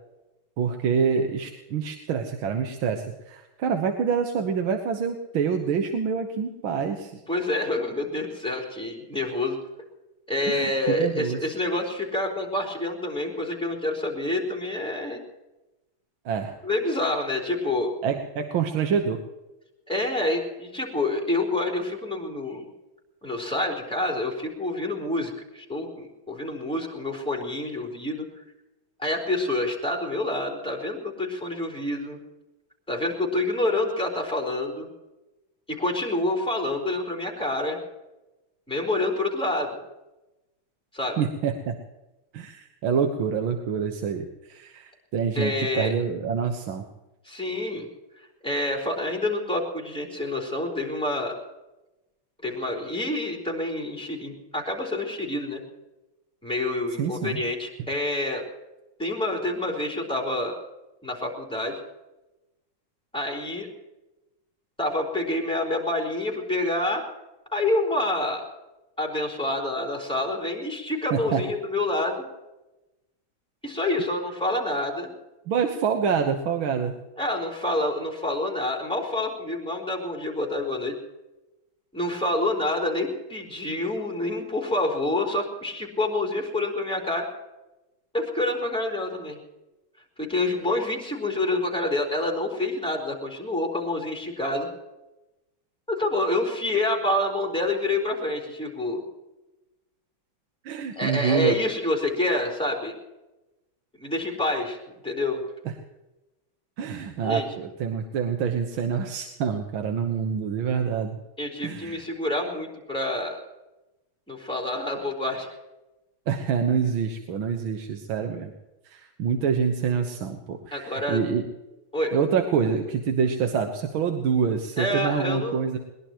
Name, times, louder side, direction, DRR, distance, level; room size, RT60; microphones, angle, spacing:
voice 1, 0.6-7.2 10.5-11.4 16.3-16.6 18.0-19.2 41.2-41.8 42.3-46.8 57.0-57.4 71.1-71.4 75.5-77.0 100.6-101.6 106.8-111.2 111.6-112.0 116.3-118.5 118.9-121.4 122.1-125.8, right 6 dB, 85° right, 4 dB, 2.0 m, -26 dB
voice 2, 7.3-9.6 10.3-15.2 16.6-17.9 19.9-22.6 23.2-28.2 29.0-32.2 32.9-34.9 35.7-37.8 38.7-39.8 40.9-41.2 45.3-45.9 47.3-47.9 48.2-51.3 52.4-55.6 56.4-58.4 59.0-60.6 61.0-61.8 63.1-63.7 64.8-67.0 67.5-68.4 69.0-72.2 73.6-75.1 77.2-80.9 81.9-87.3 88.1-89.4 90.2-94.7 95.9-99.0 101.0-103.0 104.0-104.8 105.0-105.4 107.2-107.5 111.4-113.4 114.3-115.5 120.7-121.2 121.9-122.1 124.8-125.6, left 2 dB, ahead, -1 dB, 3.8 m, -27 dB
21.5 x 20.0 x 3.1 m, 1.0 s
omnidirectional pair, 2.2 m